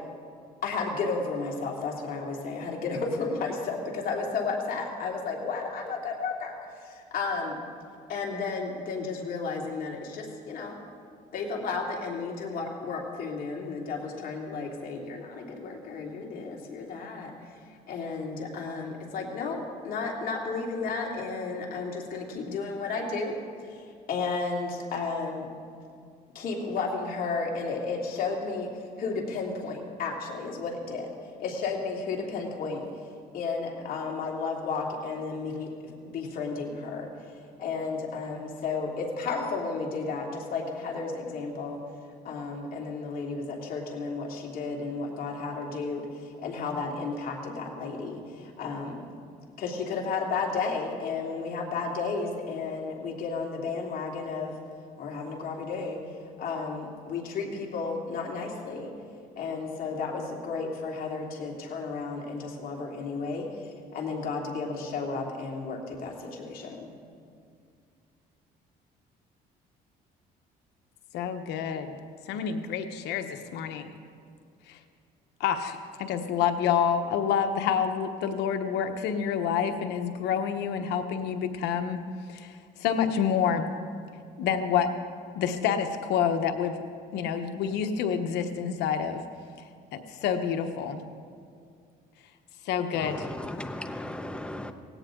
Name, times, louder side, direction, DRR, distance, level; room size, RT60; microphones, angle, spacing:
voice 1, 0.6-7.6 8.1-10.8 11.3-25.5 26.3-31.1 31.4-32.8 33.3-41.8 42.2-49.1 49.6-54.6 55.0-56.0 56.4-58.9 59.4-66.9, left 4 dB, 60° left, -1 dB, 2.7 m, -33 dB
voice 2, 71.1-72.0 72.3-73.9 74.7-74.8 75.4-82.0 82.3-83.7 84.4-84.9 85.3-86.8 87.1-89.2 89.9-91.0 92.6-93.3, left 7 dB, 85° left, 7 dB, 1.1 m, -28 dB
voice 3, 92.9-94.7, left 1 dB, 5° left, 8 dB, 0.8 m, -36 dB
18.0 x 16.5 x 3.8 m, 2.2 s
cardioid pair, 110°, 17 cm